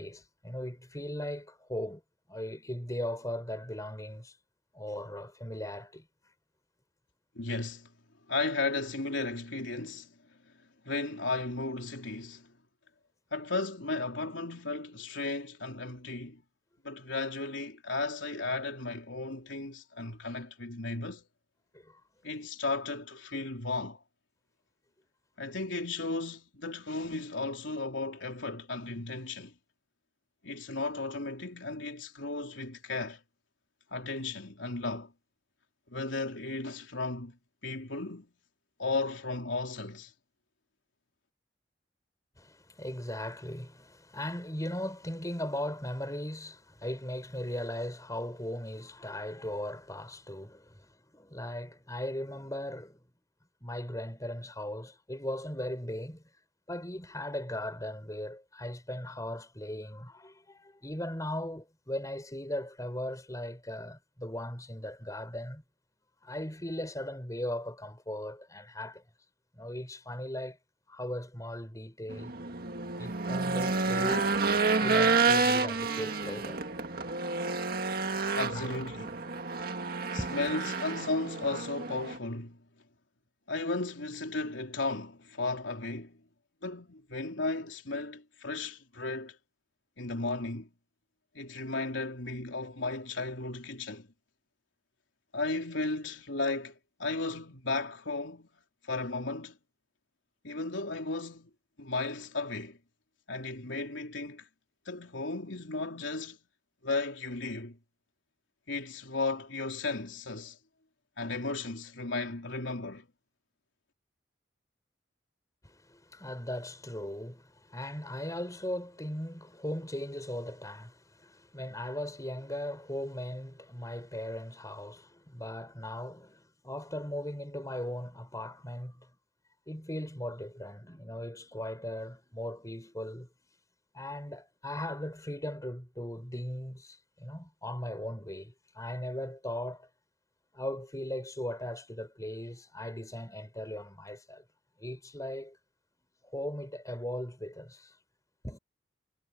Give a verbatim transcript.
place. You know, it feel like home uh, if they offer that belongings or uh, familiarity. Yes, I had a similar experience when I moved cities. At first, my apartment felt strange and empty, but gradually, as I added my own things and connect with neighbors, it started to feel warm. I think it shows that home is also about effort and intention. It's not automatic and it grows with care, attention, and love, whether it's from people or from ourselves. Exactly. And you know, thinking about memories, it makes me realize how home is tied to our past too. Like, I remember my grandparents' house. It wasn't very big, but it had a garden where I spent hours playing. Even now, when I see the flowers like uh, the ones in that garden, I feel a sudden wave of a comfort and happiness. You know, it's funny like how a small detail it can make you feel happy even decades later. Absolutely. Smells and sounds are so powerful. I once visited a town far away, but when I smelled fresh bread in the morning, it reminded me of my childhood kitchen. I felt like I was back home for a moment, even though I was miles away. And it made me think that home is not just where you live, it's what your senses and emotions remind, remember. Uh, that's true. And I also think home changes all the time. When I was younger, home meant my parents' house. But now, after moving into my own apartment, it feels more different. You know, it's quieter, more peaceful, and I have that freedom to do things, you know, on my own way. I never thought I would feel like so attached to the place I design entirely on myself. It's like home, it evolves with us.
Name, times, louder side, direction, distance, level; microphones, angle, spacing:
voice 1, 0.0-2.0 2.3-4.3 4.7-6.1 21.7-22.0 27.0-27.2 42.4-53.0 53.6-56.2 56.7-65.6 66.2-69.0 69.5-70.6 70.9-72.3 73.0-74.4 74.8-76.7 78.5-78.6 80.2-80.5 115.6-129.1 129.7-133.3 133.9-139.9 140.5-144.4 144.8-145.6 146.2-147.9 148.4-148.6, left 1 dB, 20° left, 6.3 m, -38 dB
voice 2, 7.4-7.9 8.3-10.1 10.8-12.5 13.3-16.4 16.8-21.3 22.2-24.0 25.4-29.6 30.4-33.2 33.9-35.1 35.9-37.4 37.6-38.3 38.8-40.1 78.3-79.2 80.3-82.6 83.5-86.2 86.6-89.4 90.0-90.7 91.3-94.1 95.3-96.7 97.0-98.5 98.8-99.6 100.4-101.5 101.8-102.8 103.3-104.5 104.9-106.4 106.8-107.8 108.7-110.6 111.2-113.1, left 3 dB, 85° left, 3.7 m, -35 dB
Race car auto racing / Engine, 72.1-82.2, right 4 dB, 50° right, 1.9 m, -29 dB
head